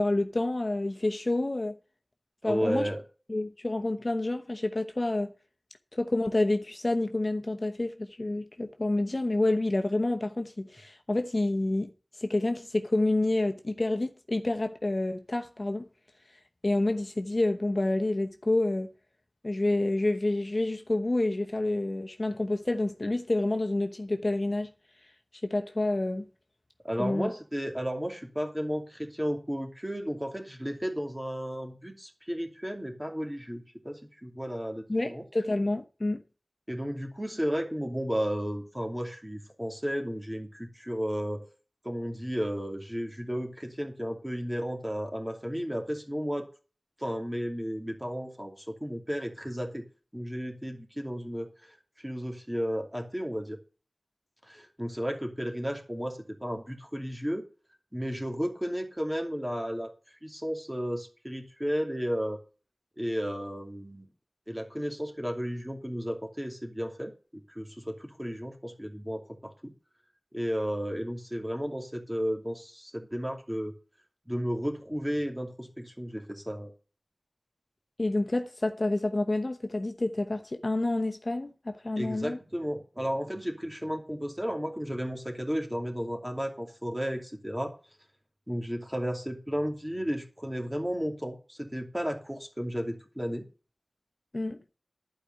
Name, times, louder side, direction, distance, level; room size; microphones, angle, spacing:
voice 1, 0.0-1.7 2.4-2.9 3.3-5.3 5.9-11.9 12.2-15.9 16.6-18.9 19.4-24.7 25.4-26.2 27.0-27.3 34.9-36.2 78.0-82.4 94.3-94.6, left 2 dB, 50° left, 1.0 m, -28 dB
voice 2, 2.4-3.0 26.8-35.2 36.7-41.5 41.8-46.5 47.0-49.8 50.1-53.6 54.5-57.4 57.9-59.9 60.2-62.4 63.0-64.1 64.5-69.7 70.3-73.7 74.3-76.7 82.0-87.7 88.5-93.4, equal, 10° right, 2.7 m, -33 dB
11.5 x 5.1 x 8.1 m
wide cardioid pair, 50°, 0 cm